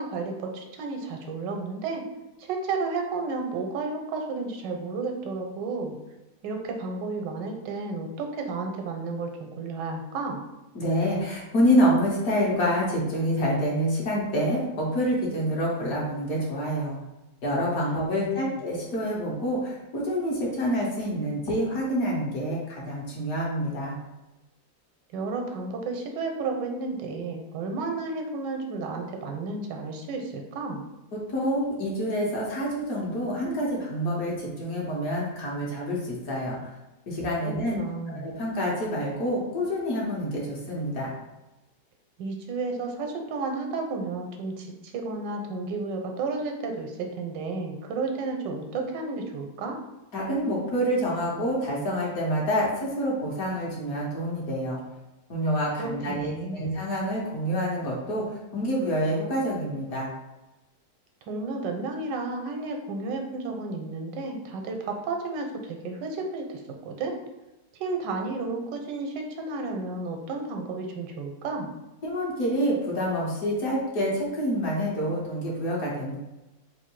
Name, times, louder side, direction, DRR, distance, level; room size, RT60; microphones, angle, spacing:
voice 1, 0.0-2.0 2.4-6.0 6.4-10.4 17.8-18.5 25.1-30.8 37.7-38.3 42.2-49.8 55.8-56.8 61.3-67.1 67.8-71.7, right 3 dB, 85° right, 3 dB, 1.3 m, -32 dB
voice 2, 10.7-17.0 17.4-23.9 31.1-36.7 37.1-37.8 38.2-41.1 50.1-54.8 55.3-60.1 72.0-76.1, equal, 55° left, -4 dB, 1.5 m, -27 dB
3.5 x 2.6 x 4.6 m, 1.0 s
omnidirectional pair, 1.9 m